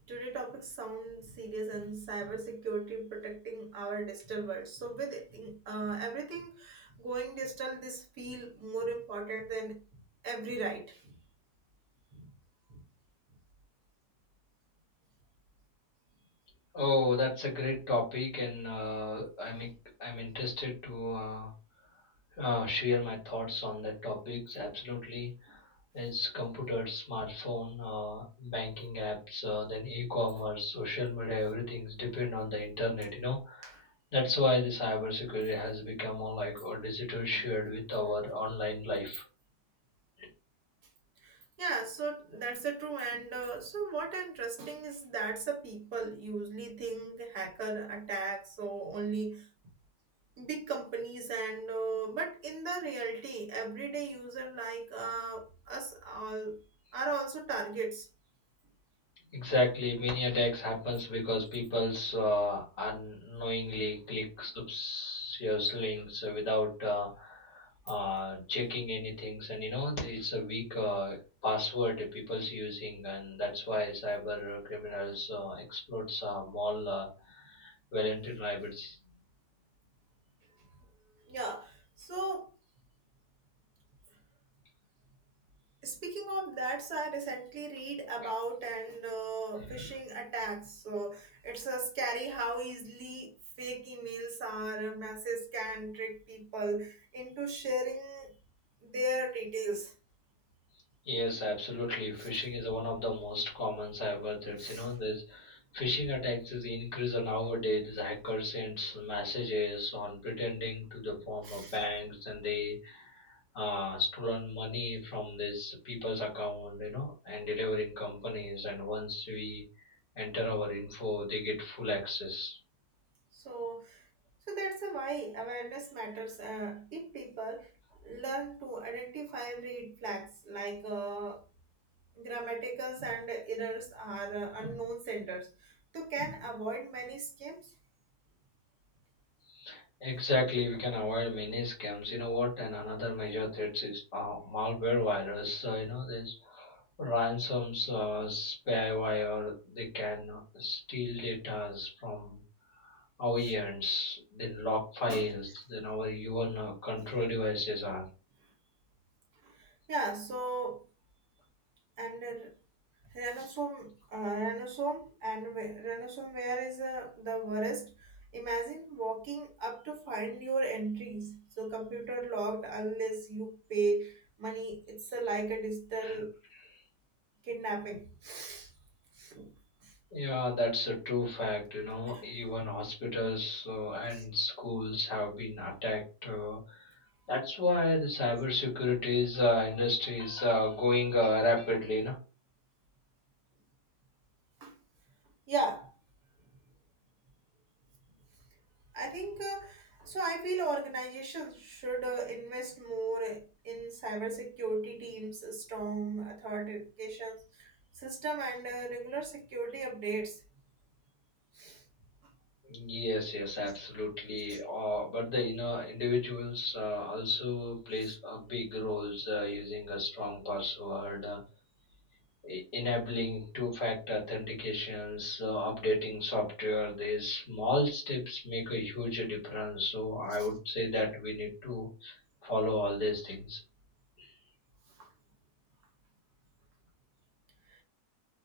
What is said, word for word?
Today topic sound serious and cybersecurity protecting our digital world. So with uh, everything going digital, this feel more important than every right. Oh, that's a great topic, and uh, I'm in- I'm interested to uh, uh, share my thoughts on that topics. Absolutely, is computer, smartphone, uh, banking apps, uh, then e-commerce, social media, everything's depend on the internet. You know, that's why the cybersecurity has become more like a digital shared with our online life. Yeah, so that's a true. And uh, so what interesting is that's a people usually think hacker attacks so only big companies and uh, but in the reality everyday user like uh, us all are also targets. Exactly, many attacks happens because people's uh, unknowingly click suspicious links without uh, uh, checking anything, and you know it's a weak uh, password that people's using, and that's why cyber criminals uh, exploits uh, more uh, violent liabilities. Yeah, so speaking of that, so I recently read about and uh, phishing attacks. So it's a scary how easily fake emails or messages can trick people into sharing their details. Yes, absolutely. Phishing is one of the most common cyber threats. You know, this phishing attacks is increased nowadays. These hackers sends messages on pretending to the form of banks, and they uh, stolen money from these people's account. You know, and delivering companies. And once we enter our info, they get full access. So, so that's why awareness matters. Uh, if people learn to identify red flags like uh, grammaticals and errors are uh, unknown centers, so can avoid many scams. Exactly, we can avoid many scams. You know what? And another major threat is uh, malware virus. So, you know, there's ransoms, uh, spyware. They can uh, steal data from our ends, then lock files, then our even uh, control devices are. Yeah. So and uh, Rhinosome, uh, Rhinosome and wh- Rhinosomeware is uh, the worst. Imagine walking up to find your entries. So computer locked unless you pay money. It's uh, like a digital kidnapping. Yeah, that's a true fact. You know, even hospitals uh, and schools have been attacked. Uh, that's why the cybersecurity uh, industry is uh, going uh, rapidly. You know. Yeah, I think uh, so. I feel organizations should uh, invest more in cybersecurity teams, strong authentication system, and uh, regular security updates. Yes, yes, absolutely. Uh, but the you know individuals uh, also plays a big roles uh, using a strong password, uh, e- enabling two-factor authentications, uh, updating software. These small steps make a huge difference. So I would say that we need to follow all these things.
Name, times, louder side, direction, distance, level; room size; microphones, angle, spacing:
voice 1, 0.1-9.8 10.2-11.2 12.1-12.3 12.7-12.8 33.6-33.7 37.3-37.4 41.2-49.5 50.4-56.6 56.9-58.1 81.3-82.5 85.8-93.3 93.6-98.3 98.8-99.9 104.4-105.0 111.4-111.8 123.3-124.0 124.5-127.7 128.0-131.4 132.2-137.7 155.1-155.3 157.0-157.1 159.4-160.8 162.0-162.5 163.1-176.3 177.4-178.7 179.1-179.5 179.8-179.9 182.1-182.3 184.1-184.2 194.6-194.7 195.5-195.9 198.9-210.4 211.5-211.8 214.5-214.6 230.4-230.5 235.0-235.1 237.7-237.8, right 3 dB, 65° right, 1.2 m, -37 dB
voice 2, 16.7-19.7 20.0-21.5 22.4-25.6 25.9-33.7 34.1-39.2 59.3-71.2 71.4-79.0 89.6-89.9 101.1-119.6 120.2-122.6 139.5-152.4 152.8-158.0 176.0-176.2 180.1-186.9 187.3-192.2 212.6-221.4 222.4-232.2 232.4-233.6 234.2-234.3, left 2 dB, 75° left, 2.3 m, -33 dB
4.1 x 2.3 x 2.5 m
omnidirectional pair, 1.9 m